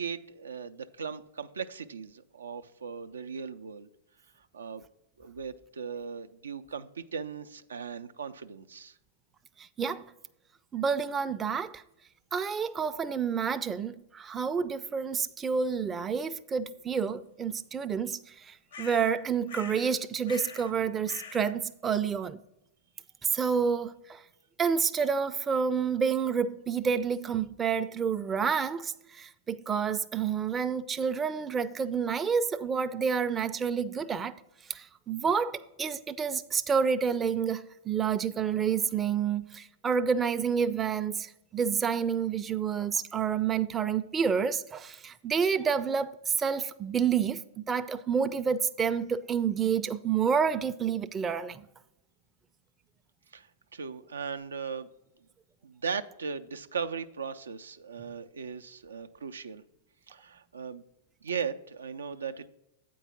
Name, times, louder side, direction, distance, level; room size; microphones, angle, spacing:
voice 1, 0.0-3.9 4.5-4.8 5.2-8.9 53.3-53.5 53.7-54.9 55.6-59.6 60.1-60.8 61.2-62.5, right 6 dB, 85° right, 0.4 m, -38 dB
voice 2, 9.6-10.0 10.7-11.8 12.3-22.4 23.3-24.2 24.6-34.4 34.7-51.7, right 6 dB, 20° right, 0.4 m, -29 dB
sound 1, 18.7-19.2 19.5-20.0 20.3-20.7 21.1-21.5, left 6 dB, 75° left, 0.7 m, -44 dB
8.2 x 4.6 x 5.9 m
hypercardioid pair, 110°, 0 cm